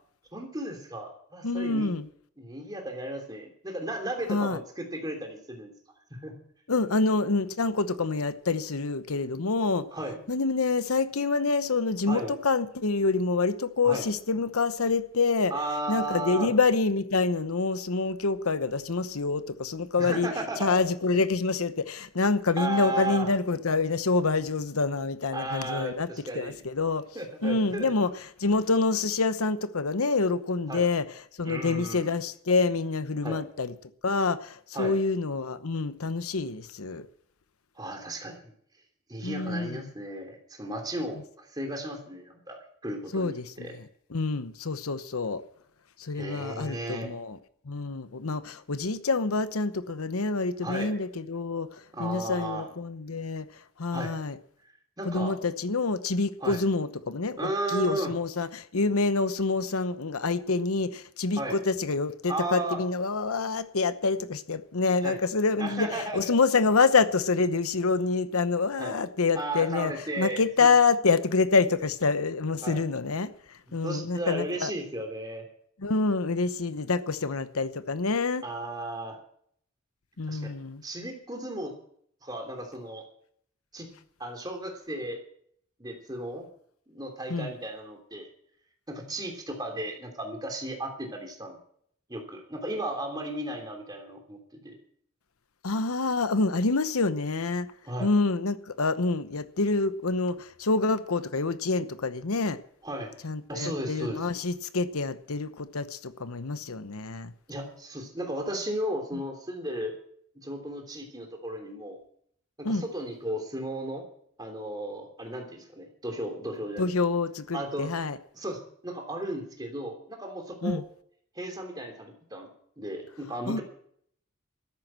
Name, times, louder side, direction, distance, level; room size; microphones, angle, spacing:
voice 1, 0.3-2.0 2.4-5.7 6.1-6.4 9.9-10.2 12.1-12.3 13.8-14.1 15.5-16.5 20.0-20.8 22.6-23.3 25.3-26.6 27.1-27.9 30.7-30.9 31.4-32.1 33.2-33.4 34.7-35.0 37.8-38.4 39.1-43.7 46.1-47.1 50.6-50.9 51.9-52.7 53.9-54.1 55.0-55.3 56.4-56.6 57.4-58.1 61.3-61.6 62.3-62.8 65.0-65.2 65.6-66.3 68.8-68.9 69.3-70.7 72.6-72.8 73.7-75.5 78.4-79.2 80.3-80.5 80.8-81.8 82.2-83.0 83.7-83.9 84.2-85.2 85.8-86.5 86.9-88.3 88.9-91.6 92.1-94.8 97.8-98.1 102.8-103.1 103.5-104.3 107.5-110.0 110.3-112.0 112.6-114.0 114.4-116.9 117.5-117.9 118.3-120.8 121.3-123.6, right 1 dB, 20° right, 3.1 m, -35 dB
voice 2, 1.4-2.1 4.3-4.6 6.7-9.9 10.3-15.5 15.9-20.3 20.6-26.1 26.3-27.0 27.4-28.1 28.4-31.1 31.4-33.7 34.0-37.1 39.2-39.8 43.1-45.4 46.0-47.4 47.6-53.5 53.8-54.4 55.0-73.3 73.7-74.7 75.8-78.4 80.2-80.8 87.3-87.5 95.6-97.7 98.0-102.6 103.2-107.3 112.6-112.8 116.8-118.2 120.6-120.8 123.5-123.6, left 4 dB, 90° left, 0.9 m, -27 dB
13.5 x 10.5 x 7.5 m
head